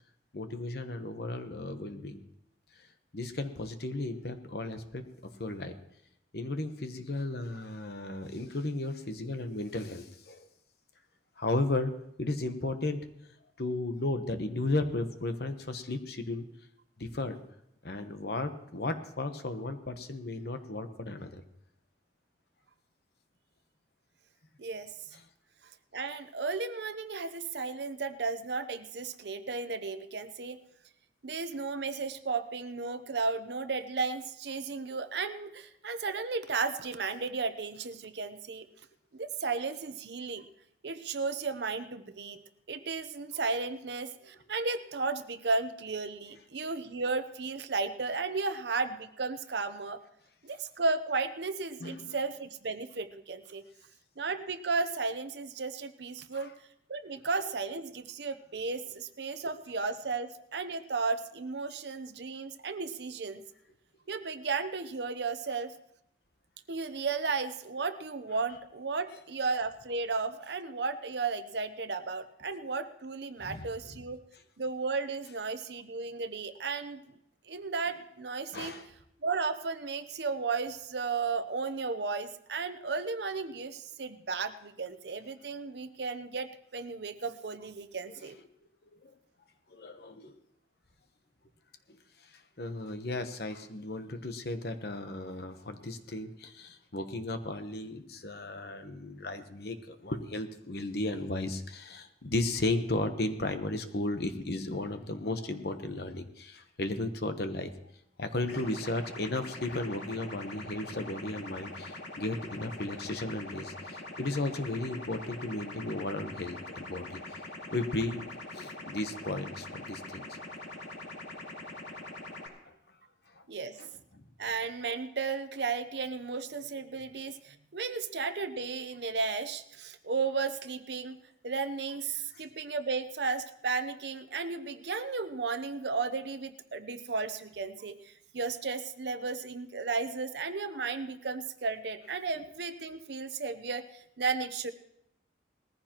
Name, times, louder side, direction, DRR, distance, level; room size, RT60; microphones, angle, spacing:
voice 1, 0.3-2.2 3.1-5.0 5.4-5.7 6.3-10.5 11.4-11.9 12.2-13.0 13.6-16.4 17.0-17.4 17.8-21.4 51.8-52.1 56.3-56.5 73.4-73.7 78.5-78.8 88.1-88.2 89.0-89.1 89.7-90.3 92.6-107.7 108.2-117.2 117.7-118.3 118.5-120.4 122.7-122.8 123.3-123.4 123.8-123.9 124.1-124.2, left 2 dB, 60° left, 8 dB, 1.0 m, -35 dB
voice 2, 24.6-24.9 25.9-30.6 31.2-38.7 39.1-40.5 40.8-42.4 42.7-50.0 50.4-53.6 54.2-56.5 56.9-63.4 64.1-65.7 66.7-74.2 74.6-77.2 77.5-78.7 79.2-88.4 123.5-123.8 124.4-131.2 131.4-144.7, right 4 dB, 70° right, 11 dB, 0.8 m, -34 dB
sound 1, 108.5-122.5, left 2 dB, 90° left, 2.4 m, -43 dB
19.5 x 14.5 x 3.0 m, 0.77 s
head